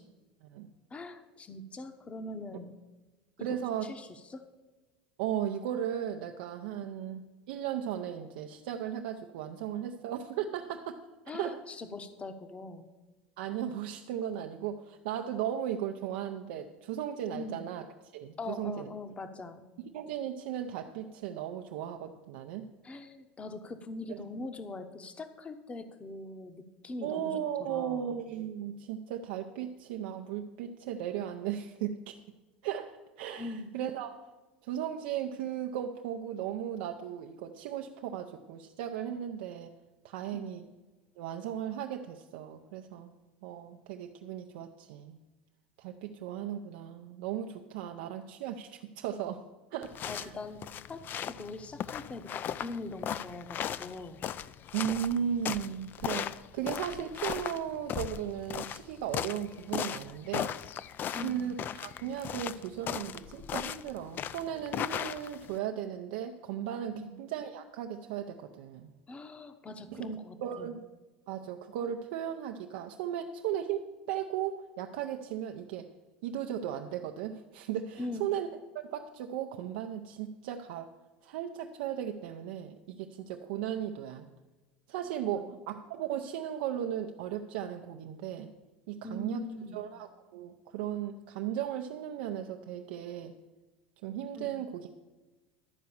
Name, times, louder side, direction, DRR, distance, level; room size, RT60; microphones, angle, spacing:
voice 1, 0.9-2.8 3.4-4.5 11.3-12.9 17.3-17.7 18.4-19.7 22.8-28.1 33.4-33.7 40.3-40.5 46.1-46.2 50.1-54.3 61.1-61.5 66.9-67.2 69.1-70.7 78.0-78.3 85.3-85.5 89.0-89.9 94.4-94.6, left 2 dB, 25° left, 8 dB, 0.9 m, -42 dB
voice 2, 3.4-3.9 5.2-11.0 11.3-11.6 13.4-17.8 18.1-18.9 19.8-22.7 24.1-24.2 27.0-32.2 32.6-34.2 34.6-39.7 40.0-40.7 41.2-43.1 43.4-45.2 45.8-49.4 49.7-50.3 54.7-60.5 61.2-68.9 69.9-70.1 70.4-70.8 71.3-75.9 76.2-78.5 78.7-80.9 81.2-84.3 84.9-88.5 88.9-89.4 89.7-93.3 94.0-94.9, right 10 dB, 70° right, 5 dB, 0.6 m, -36 dB
sound 1, 49.8-65.6, left 9 dB, 40° left, 0.4 m, -37 dB
11.5 x 4.7 x 7.0 m, 1.2 s
hypercardioid pair, 95°, 5 cm